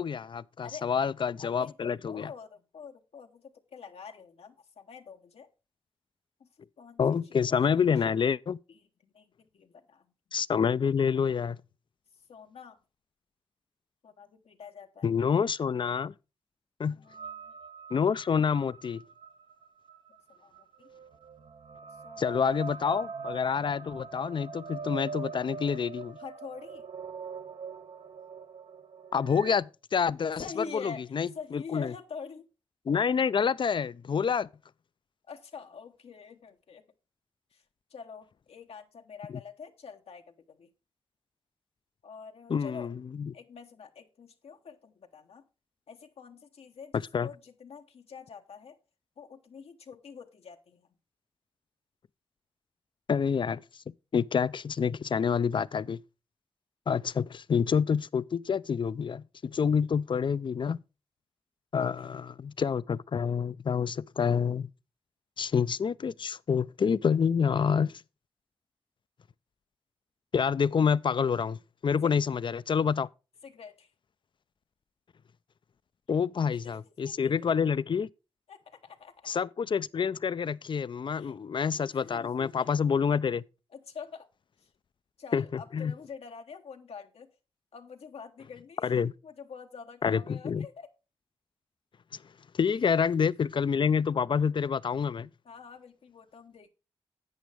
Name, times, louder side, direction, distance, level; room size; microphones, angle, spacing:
voice 1, 0.0-2.3 7.0-8.6 10.3-11.6 15.0-16.1 16.8-17.0 17.9-19.0 22.2-26.2 29.1-31.9 32.9-34.5 39.3-39.4 42.5-43.3 47.1-47.3 53.1-53.6 54.1-56.0 56.9-60.8 61.7-64.7 65.4-67.9 70.3-73.1 76.1-78.1 79.3-83.4 85.3-85.9 88.8-89.1 90.0-90.7 92.5-95.3, left 6 dB, 55° left, 0.4 m, -28 dB
voice 2, 1.4-5.5 6.4-6.5 6.8-8.1 8.7-10.1 12.3-12.8 14.0-15.1 16.9-17.5 20.3-20.9 22.0-22.4 25.4-25.6 26.2-26.8 30.4-32.4 35.3-36.8 37.5-37.6 37.9-40.7 42.0-42.9 43.3-45.4 45.9-46.9 47.2-48.8 49.2-50.9 61.8-62.1 72.0-72.1 73.4-73.9 76.6-76.8 77.0-77.5 78.5-79.3 81.1-81.4 81.7-82.7 83.7-84.3 84.6-84.7 85.2-87.3 87.7-89.0 89.2-90.9 93.1-93.3 95.4-96.7, left 6 dB, 90° left, 1.0 m, -46 dB
sound 1, 17.1-29.6, right 5 dB, 65° right, 0.7 m, -43 dB
10.5 x 8.5 x 3.3 m
cardioid pair, 55°, 10 cm